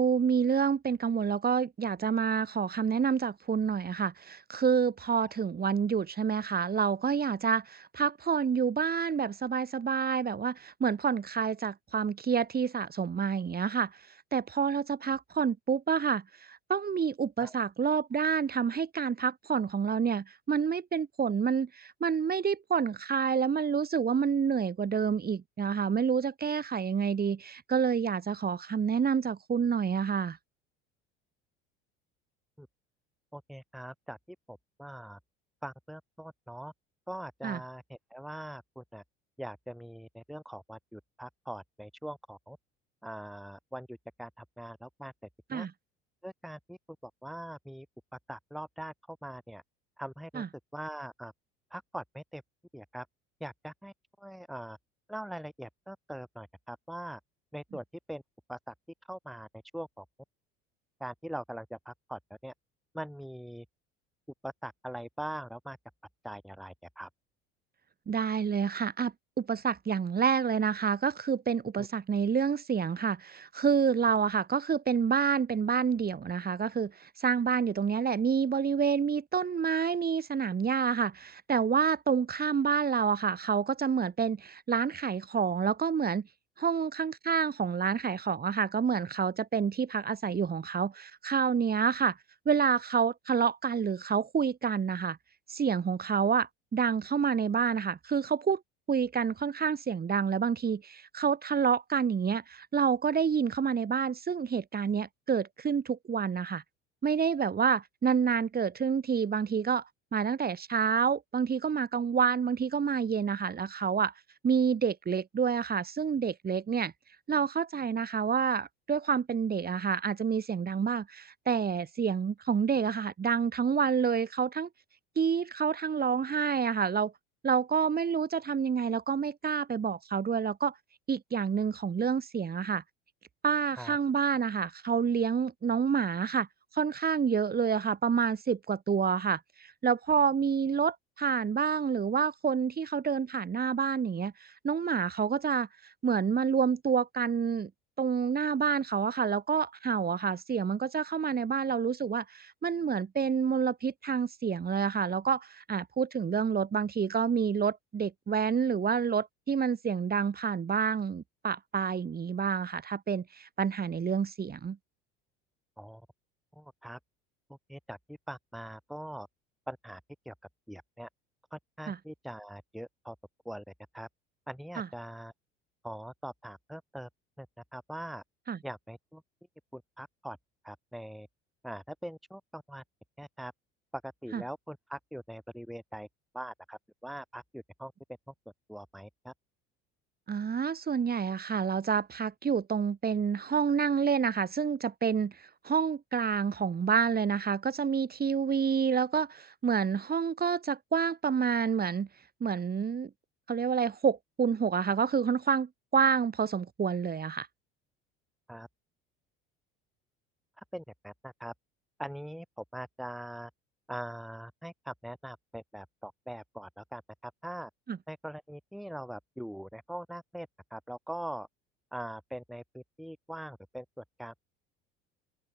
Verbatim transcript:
มีเรื่องเป็นกังวลแล้วก็อยากจะมาขอคำแนะนำจากคุณหน่อยอะค่ะคือพอถึงวันหยุดใช่ไหมคะเราก็อยากจะพักผ่อนอยู่บ้านแบบสบายๆแบบว่าเหมือนผ่อนคลายจากความเครียดที่สะสมมาอย่างเงี้ยค่ะแต่พอเราจะพักผ่อนปุ๊บอะค่ะต้องมีอุปสรรครอบด้านทำให้การพักผ่อนของเราเนี่ยมันไม่เป็นผลมันมันไม่ได้ผ่อนคลายแล้วมันรู้สึกว่ามันเหนื่อยกว่าเดิมอีกอะค่ะไม่รู้จะแก้ไขยังไงดี ก็เลยอยากจะขอคำแนะนำจากคุณหน่อยอะค่ะอืมโอเคครับจากที่ผมอ่าฟังเบื้องต้นเนาะก็อาจจะค่ะเห็นได้ว่าคุณน่ะอยากจะมีในเรื่องของวันหยุดพักผ่อนในช่วงของอ่าวันหยุดจากการทำงานแล้วกันแต่ทีเนี้ค่ะยด้วยการที่คุณบอกว่ามีอุปสรรครอบด้านเข้ามาเนี่ยทำให้ค่ะรู้สึกว่าอ่าพักผ่อนไม่เต็มที่อะครับอยากจะให้ช่วยอ่าเล่ารายละเอียดเพิ่มเติมหน่อยนะครับว่าในส่วนที่เป็นอุปสรรคที่เข้ามาในช่วงของการที่เรากำลังจะพักผ่อนแล้วเนี่ย มันมีอุปสรรคอะไรบ้างแล้วมาจากปัจจัยอะไรอะครับได้เลยค่ะอะอุปสรรคอย่างแรกเลยนะคะก็คือเป็นอุปอืมสรรคในเรื่องเสียงค่ะคือเราอะค่ะก็คือเป็นบ้านเป็นบ้านเดี่ยวนะคะก็คือสร้างบ้านอยู่ตรงเนี้ยแหละมีบริเวณมีต้นไม้มีสนามหญ้าค่ะแต่ว่าตรงข้ามบ้านเราอะค่ะเขาก็จะเหมือนเป็นร้านขายของแล้วก็เหมือนห้องข้างๆของร้านขายของอะค่ะก็เหมือนเขาจะเป็นที่พักอาศัยอยู่ของเขาคราวเนี้ยค่ะเวลาเขาทะเลาะกันหรือเขาคุยกันน่ะค่ะ เสียงของเขาอะดังเข้ามาในบ้านน่ะค่ะคือเขาพูดคุยกันค่อนข้างเสียงดังแล้วบางทีเขาทะเลาะกันอย่างเงี้ยเราก็ได้ยินเข้ามาในบ้านซึ่งเหตุการณ์เนี้ยเกิดขึ้นทุกวันน่ะค่ะไม่ได้แบบว่านานๆเกิดขึ้นทีบางทีก็มาตั้งแต่เช้าบางทีก็มากลางวันบางทีก็มาเย็นน่ะค่ะแล้วเขาอะมีเด็กเล็กด้วยอะค่ะซึ่งเด็กเล็กเนี่ยเราเข้าใจนะคะว่าด้วยความเป็นเด็กอะค่ะอาจจะมีเสียงดังบ้างแต่เสียงของเด็กอะค่ะดังทั้งวันเลยเขาทั้ง กรี๊ดเขาทั้งร้องไห้อะค่ะเราเราก็ไม่รู้จะทำยังไงแล้วก็ไม่กล้าไปบอกเขาด้วยแล้วก็อีกอย่างหนึ่งของเรื่องเสียงอะค่ะป้าข้างครับบ้านอะค่ะเขาเลี้ยงน้องหมาอะค่ะค่อนข้างเยอะเลยอะค่ะประมาณสิบกว่าตัวอะค่ะแล้วพอมีรถผ่านบ้างหรือว่าคนที่เขาเดินผ่านหน้าบ้านอย่างเงี้ยน้องหมาเขาก็จะเหมือนมารวมตัวกันตรงหน้าบ้านเขาอะค่ะแล้วก็เห่าอะค่ะเสียงมันก็จะเข้ามาในบ้านเรารู้สึกว่า มันเหมือนเป็นมลพิษทางเสียงเลยอะค่ะแล้วก็อ่าพูดถึงเรื่องรถบางทีก็มีรถเด็กแว้นหรือว่ารถที่มันเสียงดังผ่านบ้างปะปายอย่างงี้บ้างอะค่ะถ้าเป็นปัญหาในเรื่องเสียงอ๋อครับโอเคจากที่ฟังมาก็ปัญหาที่เกี่ยวกับเสียงเนี่ยค่อนข้างค่ะที่จะเยอะพอสมควรเลยนะครับอันนี้อาค่ะจจะขอสอบถามเพิ่มเติมนิดหนึ่งนะครับว่าค่ะอย่างในช่วงที่คุณพักผ่อนครับในอ่าถ้าเป็นช่วงกลางวันอย่างเงี้ยครับปกติแล้วค่ะ คุณพักอยู่ในบริเวณใดของบ้านเหรอครับหรือว่าพักอยู่ในห้องที่เป็นห้องส่วนตัวไหมครับอาส่วนใหญ่อะค่ะเราจะพักอยู่ตรงเป็นห้องนั่งเล่นอะค่ะซึ่งจะเป็นห้องกลางของบ้านเลยนะคะก็จะมีทีวีแล้วก็เหมือนห้องก็จะกว้างประมาณเหมือนเหมือนเขาเรียกว่าอะไรหกคูณหกอะค่ะก็คือค่อนข้างกว้างพอสมควรเลยอะค่ะครับ ถ้าเป็นอย่างนั้นนะครับ อันนี้ผมอาจจะอ่าให้คำแนะนำเป็นแบบสองแบบก่อนแล้วกันนะครับถ้าอืมในกรณีที่เราแบบอยู่ในห้องนั่งเล่นนะครับแล้วก็อ่าเป็นในพื้นที่กว้างหรือเป็นส่วนกลาง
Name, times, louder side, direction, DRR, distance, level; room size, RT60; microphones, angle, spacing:
voice 1, 0.0-13.9 14.3-30.4 37.4-37.6 45.5-45.7 50.3-50.5 68.1-86.3 86.6-92.2 92.5-95.2 95.5-98.6 98.9-106.6 107.0-109.8 110.1-114.1 114.4-116.9 117.3-124.7 125.2-127.1 127.4-130.7 131.1-132.8 133.4-136.5 136.7-139.4 139.8-144.3 144.6-145.7 146.0-147.7 148.0-164.8 171.9-172.0 174.8-174.9 178.5-178.6 184.3-184.4 190.3-195.3 195.6-202.1 202.4-203.1 203.5-207.5 217.9-218.0, right 7 dB, 30° right, 2.0 m, -28 dB
voice 2, 33.3-35.2 35.6-36.7 37.1-39.0 39.4-42.6 43.0-45.1 45.5-45.7 46.2-47.9 48.3-49.6 50.0-50.4 50.7-51.3 51.7-52.4 52.7-53.1 53.4-54.8 55.1-57.2 57.5-58.2 58.5-58.7 59.1-59.5 59.7-60.0 61.0-62.5 62.9-63.6 64.4-65.8 66.2-67.1 71.8-71.9 133.8-134.0 165.8-166.1 166.5-167.0 167.7-169.3 169.7-170.0 170.2-170.3 170.7-171.1 171.5-173.1 173.4-173.6 173.9-174.1 174.5-175.3 175.8-177.1 177.4-177.5 177.7-178.2 178.6-179.2 179.7-180.4 180.6-181.3 181.6-182.8 183.2-183.5 183.9-186.1 186.3-187.9 188.7-189.3 208.5-208.7 210.6-211.5 212.0-213.5 213.9-217.7 218.1-221.5 221.9-224.3, right 1 dB, ahead, 1.4 m, -42 dB
open air
supercardioid pair, 90°, 32 cm